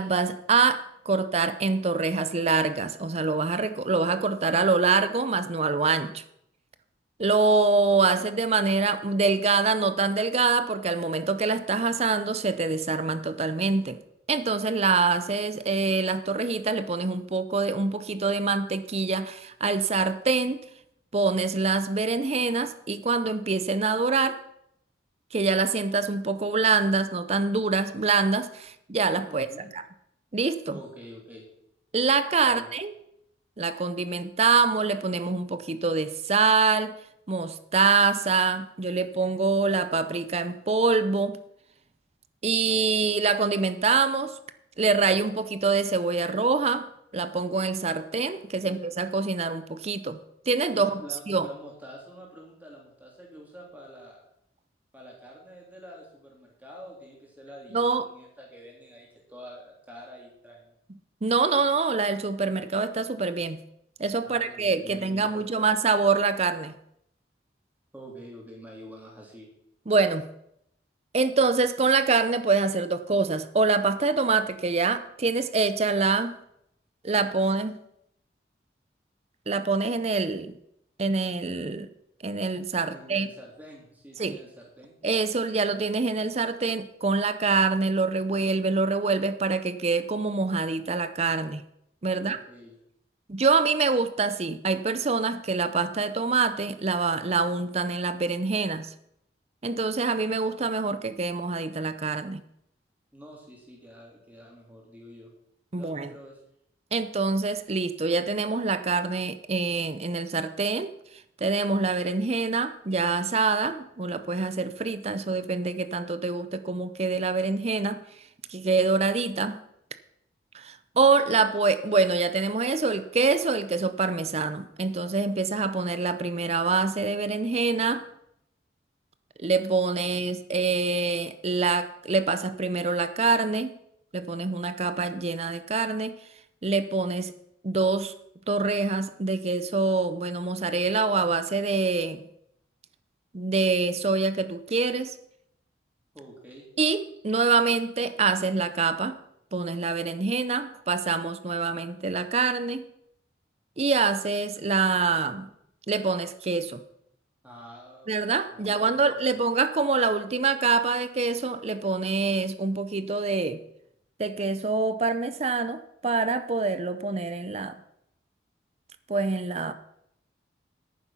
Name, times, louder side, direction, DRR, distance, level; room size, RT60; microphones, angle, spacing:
voice 1, 0.0-6.2 7.2-14.0 14.3-20.6 21.1-24.4 25.3-29.5 29.7-29.8 30.3-30.8 31.9-32.9 33.6-36.9 37.3-41.4 42.4-44.4 44.8-46.9 47.1-50.2 50.5-51.0 51.3-51.5 57.7-58.0 61.2-63.6 64.0-66.8 69.9-70.3 71.1-76.4 77.0-77.8 79.5-80.5 81.0-81.9 82.2-83.3 84.2-84.4 85.0-91.6 92.0-92.4 93.3-98.9 99.6-102.4 105.7-106.1 106.9-110.9 111.4-118.0 118.5-119.6 120.5-128.0 129.4-133.7 134.1-136.2 136.6-137.3 137.6-138.1 138.5-142.2 143.3-145.1 146.8-149.2 149.5-152.8 153.8-155.5 155.9-156.8 158.1-163.6 164.2-167.8 169.1-169.7, right 4 dB, 35° right, 12 dB, 0.6 m, -25 dB
voice 2, 29.3-29.7 30.7-31.5 32.4-32.7 48.6-48.8 50.7-54.3 54.9-60.7 64.2-65.7 67.9-69.5 82.9-85.0 92.1-92.8 103.1-105.3 105.7-106.4 146.1-146.7 157.4-158.2 158.4-159.3, equal, 10° right, -2 dB, 3.2 m, -47 dB
11.0 x 9.4 x 5.6 m, 0.76 s
head